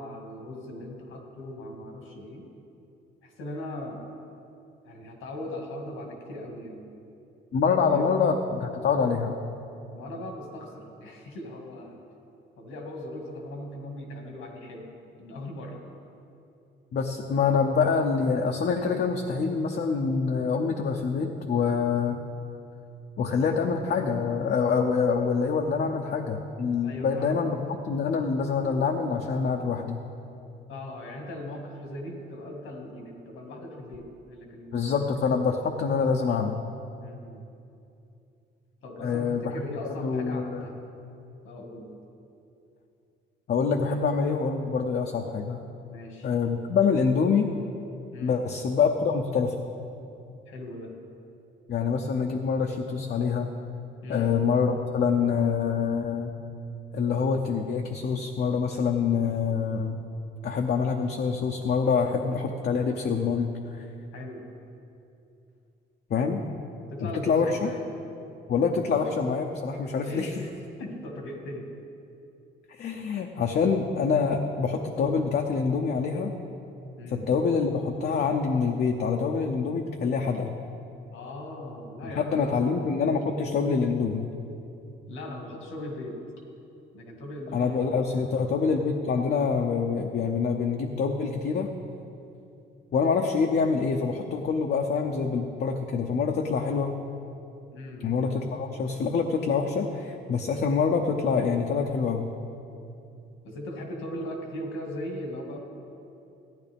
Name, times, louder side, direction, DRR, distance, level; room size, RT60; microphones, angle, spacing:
voice 1, 0.0-2.4 3.2-4.0 4.8-7.0 7.8-8.1 9.9-12.0 12.6-14.9 15.2-15.8 26.8-27.6 30.7-35.0 36.9-37.4 38.8-40.8 41.4-42.0 45.9-46.3 48.1-48.4 50.5-50.9 54.0-54.3 64.1-64.4 66.9-67.8 68.9-69.0 70.0-70.5 70.8-71.7 77.0-77.3 81.1-82.7 85.1-86.2 86.9-87.9 88.2-88.6 97.7-98.1 103.4-105.6, left 1 dB, 85° left, 1 dB, 2.0 m, -39 dB
voice 2, 7.5-9.3 16.9-22.2 23.2-30.0 34.7-36.6 39.0-40.7 43.5-45.6 46.2-47.5 48.2-49.5 51.7-53.5 54.1-56.3 56.9-60.0 60.4-63.8 66.1-66.4 67.1-67.7 68.5-70.3 72.8-76.3 77.1-80.5 82.2-84.3 87.5-91.7 92.9-96.9 98.0-102.3, left 5 dB, 55° left, 3 dB, 0.7 m, -26 dB
15.0 x 9.5 x 3.5 m, 2.7 s
cardioid pair, 90°, 20 cm